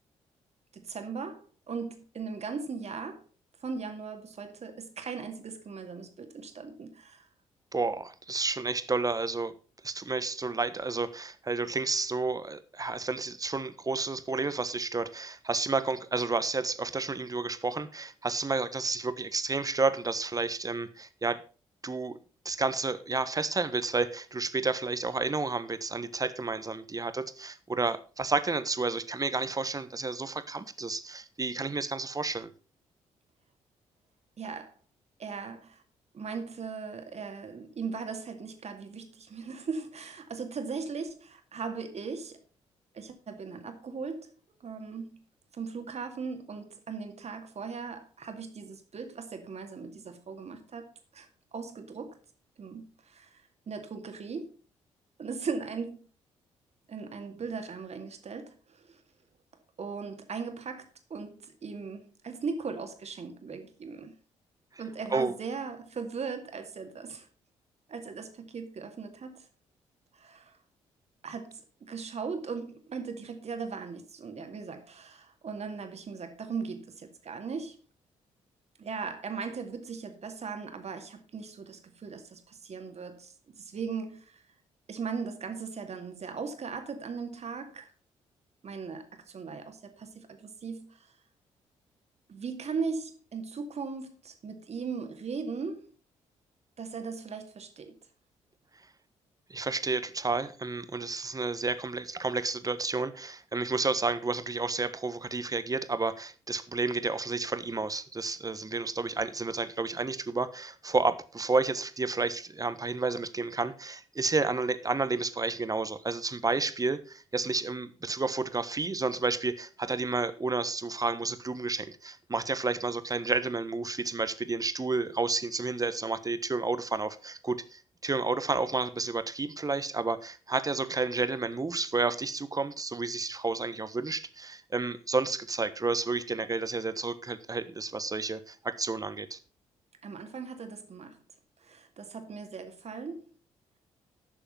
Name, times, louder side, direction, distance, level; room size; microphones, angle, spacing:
voice 1, 0.7-3.3 3.6-7.3 34.4-34.7 35.2-35.8 36.1-42.4 42.9-44.3 44.6-45.2 45.5-52.2 52.6-54.5 55.2-56.1 56.9-59.0 59.8-64.2 64.8-67.3 67.9-69.5 70.1-70.6 71.2-77.8 78.8-84.4 84.9-87.9 88.6-91.0 92.3-95.9 96.8-98.0 140.0-141.2 141.6-143.2, right 5 dB, 45° right, 2.2 m, -38 dB
voice 2, 7.7-9.5 9.8-21.4 21.8-22.2 22.4-32.5 65.1-65.3 99.5-139.4, right 3 dB, 25° right, 1.2 m, -31 dB
12.0 x 7.0 x 5.5 m
figure-of-eight pair, 40°, 15 cm